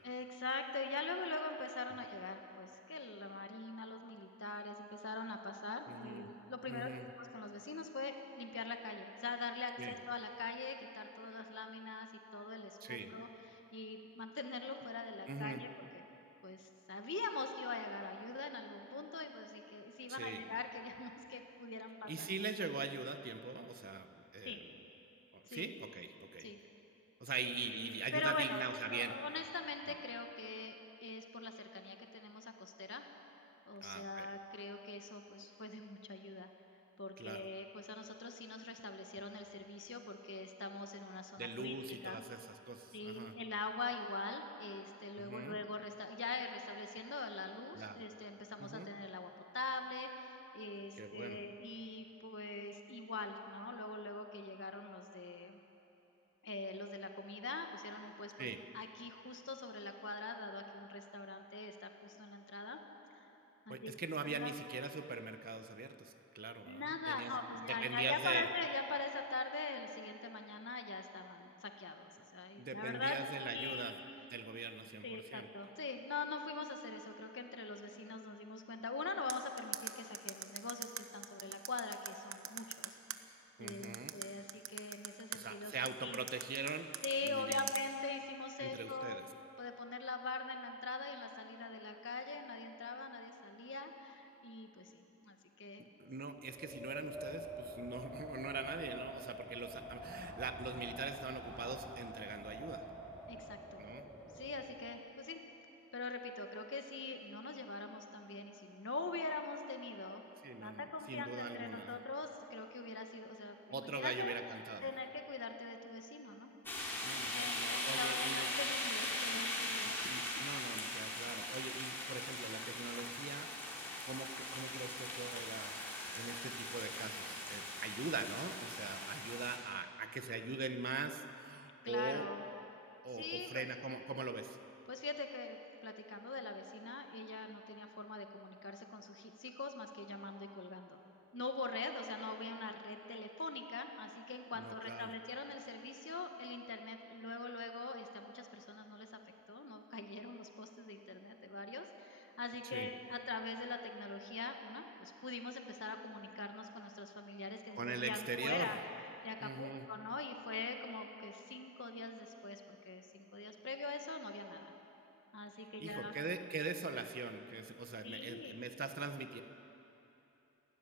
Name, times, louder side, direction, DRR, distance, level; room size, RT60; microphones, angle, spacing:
voice 1, 0.0-6.9 7.2-16.0 16.4-22.3 24.4-24.6 25.5-25.7 26.4-26.6 27.4-28.6 28.9-30.7 31.0-33.0 33.7-36.5 37.0-41.8 42.0-42.2 42.9-55.6 56.4-58.5 58.7-62.8 63.6-63.9 64.2-64.5 66.6-73.2 73.5-73.9 75.0-83.0 83.3-85.7 86.0-86.2 87.0-89.2 89.6-95.8 103.3-103.8 104.3-105.4 105.9-110.2 110.6-114.3 114.8-116.5 117.3-120.1 120.5-120.8 131.8-132.4 133.1-133.7 134.9-141.0 141.3-149.2 149.5-158.8 159.2-164.7 165.3-166.1 168.0-168.6, left 3 dB, 60° left, 5 dB, 1.7 m, -43 dB
voice 2, 5.9-6.3 6.7-7.1 9.8-9.9 12.8-13.1 15.3-15.6 20.1-20.4 22.1-24.7 25.3-26.5 27.2-29.1 33.8-34.3 37.2-37.5 41.4-43.3 45.2-45.6 47.7-48.0 48.6-48.9 51.0-51.4 58.4-58.6 63.7-67.3 67.7-68.5 72.6-74.0 74.3-75.5 83.6-84.1 85.3-86.9 87.2-87.7 88.6-89.2 95.8-102.8 103.8-104.0 110.4-111.9 113.7-114.9 117.0-118.5 120.0-125.8 126.1-132.3 133.0-134.6 144.6-145.1 152.7-152.9 157.8-158.7 159.4-159.9 165.8-169.4, right 4 dB, 45° right, 8 dB, 1.1 m, -42 dB
sound 1, 79.3-83.2 83.7-85.4 85.9-87.8, right 12 dB, 70° right, 1.1 m, -42 dB
Wind, 96.4-104.8, right 1 dB, 10° right, 7.7 m, -48 dB
sound 2, 116.7-129.6, left 1 dB, 10° left, 3.6 m, -41 dB
28.0 x 13.0 x 9.9 m, 3.0 s
head